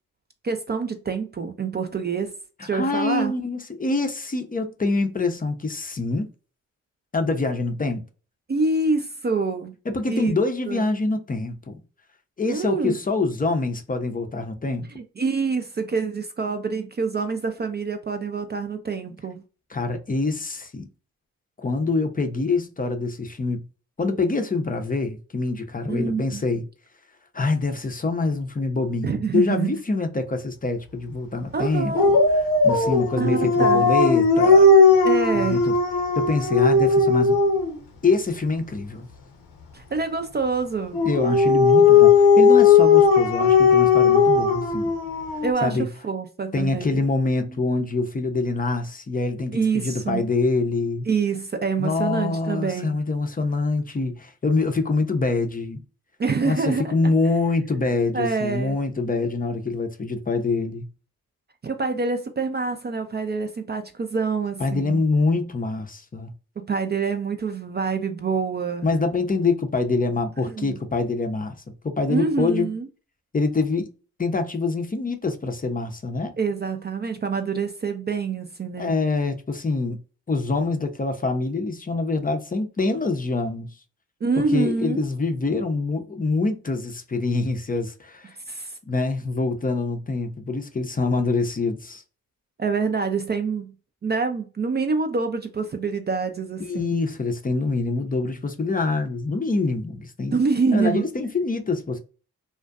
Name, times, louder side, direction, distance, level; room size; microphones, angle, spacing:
voice 1, 0.4-2.3 2.6-3.3 8.5-9.7 10.1-10.4 10.7-10.8 12.5-12.9 14.9-19.4 25.9-26.4 29.0-29.8 31.5-32.1 33.2-33.8 35.0-35.6 39.7-41.0 45.4-47.0 49.5-50.3 51.1-52.9 56.2-56.9 58.1-58.8 61.6-65.0 66.6-68.8 70.5-70.8 72.1-72.9 76.4-78.9 84.2-85.0 88.5-88.8 92.6-93.7 94.0-96.9 100.3-101.0, right 4 dB, 30° right, 0.4 m, -26 dB
voice 2, 2.6-6.3 7.1-8.0 9.9-11.8 12.4-14.9 19.7-20.9 21.6-23.6 24.0-26.6 27.3-32.2 32.6-34.7 35.3-35.8 36.2-37.4 38.0-39.1 41.0-44.9 45.6-45.9 46.5-51.1 51.8-55.8 56.4-60.9 64.6-66.3 68.8-71.6 71.8-72.7 73.3-73.9 74.2-76.4 78.8-80.0 80.3-83.7 84.4-88.4 88.9-92.0 96.6-100.3 100.7-102.0, left 3 dB, 25° left, 0.5 m, -25 dB
Dog, 31.9-37.8 40.9-45.5, left 4 dB, 85° left, 0.7 m, -17 dB
2.4 x 2.2 x 2.3 m
hypercardioid pair, 40°, 36 cm